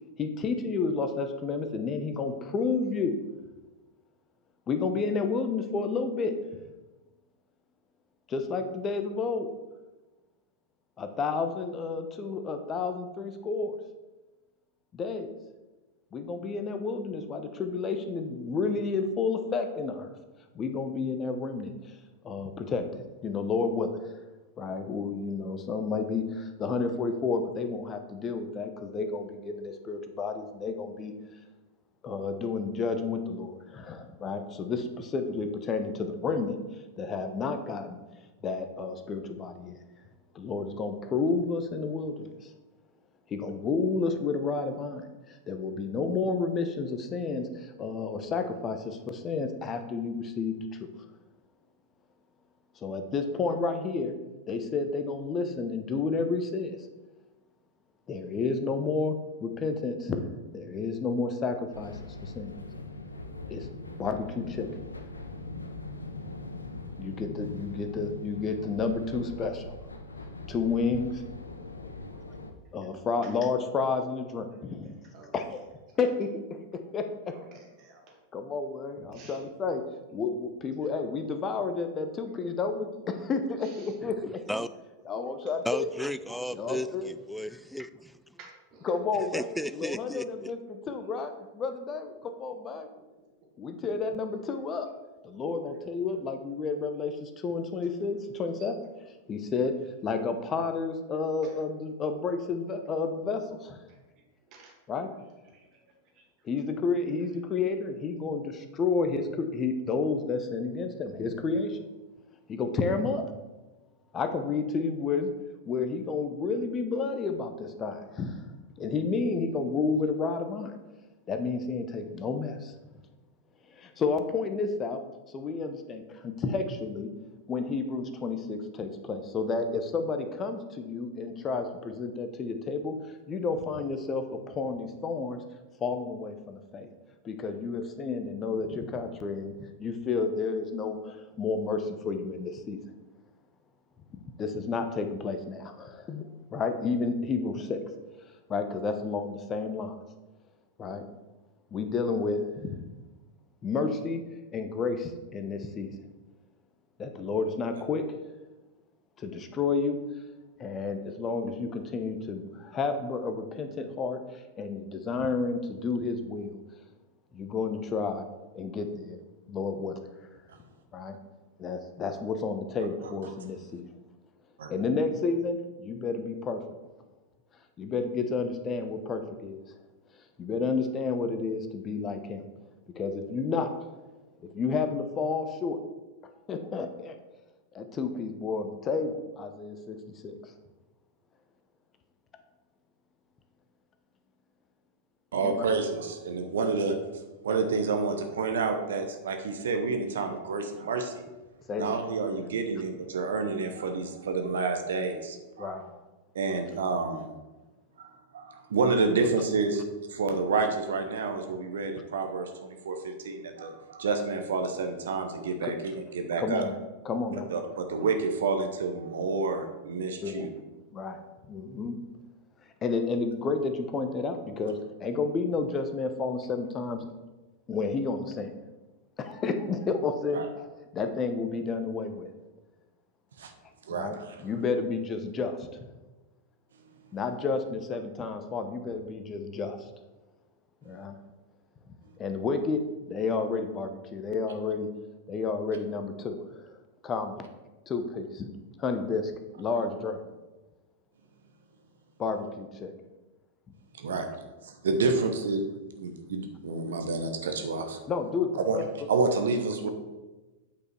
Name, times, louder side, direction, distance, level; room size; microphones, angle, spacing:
voice 1, 0.2-3.1 4.7-6.3 8.3-9.5 11.0-13.7 14.9-15.3 16.1-20.1 20.5-21.7 22.2-24.2 24.6-31.1 32.0-36.6 37.0-38.0 38.4-39.8 40.3-42.5 43.3-50.9 52.8-54.1 54.5-56.8 58.1-60.2 60.5-62.5 63.5-63.7 64.0-64.8 67.0-69.7 70.5-71.2 72.7-75.0 75.3-75.6 76.0-77.3 78.3-79.8 80.1-84.4 85.0-85.9 86.5-87.1 88.8-92.9 93.6-94.9 95.2-98.8 99.3-99.7 100.0-103.8 104.9-105.1 106.4-111.8 112.5-113.2 114.1-115.3 115.7-118.5 118.8-120.8 121.3-122.7 123.7-125.0 125.3-127.1 127.5-133.0 133.3-135.4 135.8-136.9 137.2-142.8 144.4-146.2 146.5-147.8 148.5-150.0 150.8-151.0 151.7-152.8 153.6-154.2 154.5-155.9 157.0-158.0 159.2-160.0 160.6-166.6 167.3-168.2 168.5-169.2 169.5-170.0 170.9-171.2 171.6-173.9 174.7-176.6 177.8-179.6 180.4-182.4 182.9-183.7 184.5-185.8 186.5-187.1 187.7-190.4 195.4-195.7 201.7-202.0 205.6-206.0 206.7-206.8 215.6-215.7 216.4-216.8 217.0-217.5 220.2-220.5 220.9-221.2 221.5-222.0 222.8-227.1 227.7-228.5 229.2-232.3 233.9-235.9 237.1-239.8 240.8-241.2 242.2-242.8 243.1-244.9 245.3-246.6 247.0-247.5 247.9-248.5 248.8-250.2 252.2-252.9 258.1-258.9, left 4 dB, 25° left, 0.8 m, -31 dB
sound 1, 61.7-72.5, left 2 dB, 85° left, 0.7 m, -41 dB
voice 2, 77.3-78.2 79.1-79.4 83.6-83.9 85.4-85.5 88.4-88.9 92.7-92.8 98.6-98.7 101.4-101.5 103.9-104.8 105.5-106.2, right 4 dB, 40° right, 2.2 m, -54 dB
voice 3, 85.6-88.2 89.3-90.5, equal, ahead, 0.3 m, -34 dB
voice 4, 195.3-197.0 197.4-201.2 201.8-205.8 206.3-207.3 208.0-209.8 210.1-216.7 217.5-220.5 230.3-230.5 233.4-233.5 233.9-234.4 254.0-254.3 254.6-255.6 256.0-258.0 258.7-258.8 259.1-259.9, right 4 dB, 70° right, 0.8 m, -29 dB
8.4 x 5.3 x 4.5 m
figure-of-eight pair, 90°, 0 cm